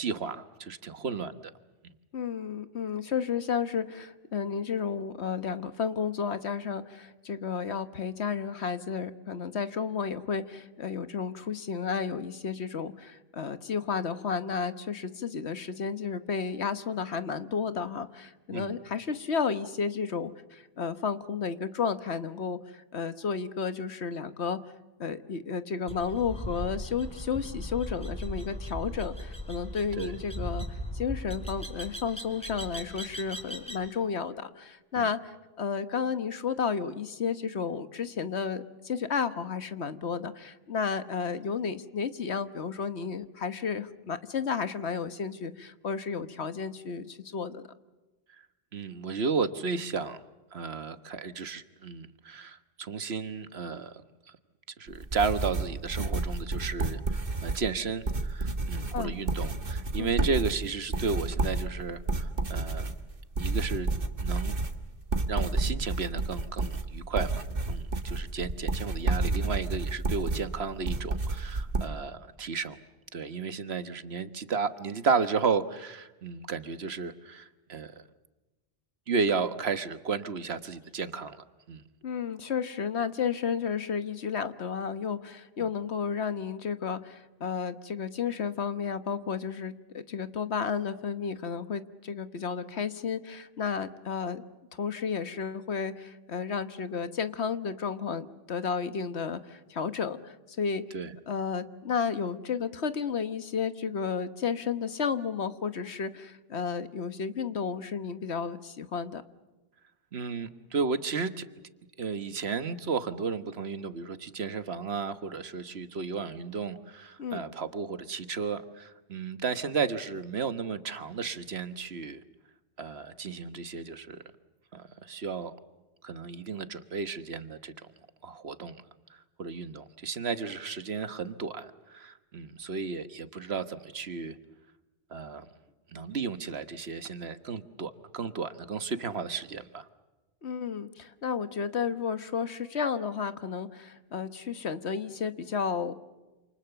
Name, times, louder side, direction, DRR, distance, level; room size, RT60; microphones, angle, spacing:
voice 1, 0.0-1.5 18.5-18.8 30.0-30.1 34.9-35.1 48.3-48.4 48.7-50.2 50.5-54.0 54.8-62.9 63.4-63.9 64.2-64.5 65.3-72.8 73.1-78.0 79.1-81.4 81.7-81.8 100.9-101.1 110.1-111.5 112.0-122.2 122.8-124.2 124.7-125.5 126.0-127.7 128.2-128.8 129.1-134.4 135.1-135.5 135.9-139.9, right 5 dB, 75° right, 11 dB, 1.5 m, -33 dB
voice 2, 2.1-24.6 25.0-47.6 58.9-59.1 60.0-60.1 82.0-94.4 94.7-100.8 101.3-109.2 117.2-117.4 140.4-146.0, left 6 dB, 85° left, 12 dB, 1.5 m, -32 dB
sound 1, 25.9-33.9, equal, 5° left, 4.5 m, -38 dB
sound 2, 54.9-71.9, right 3 dB, 55° right, 1.8 m, -31 dB
28.5 x 27.5 x 7.0 m, 1.1 s
omnidirectional pair, 1.1 m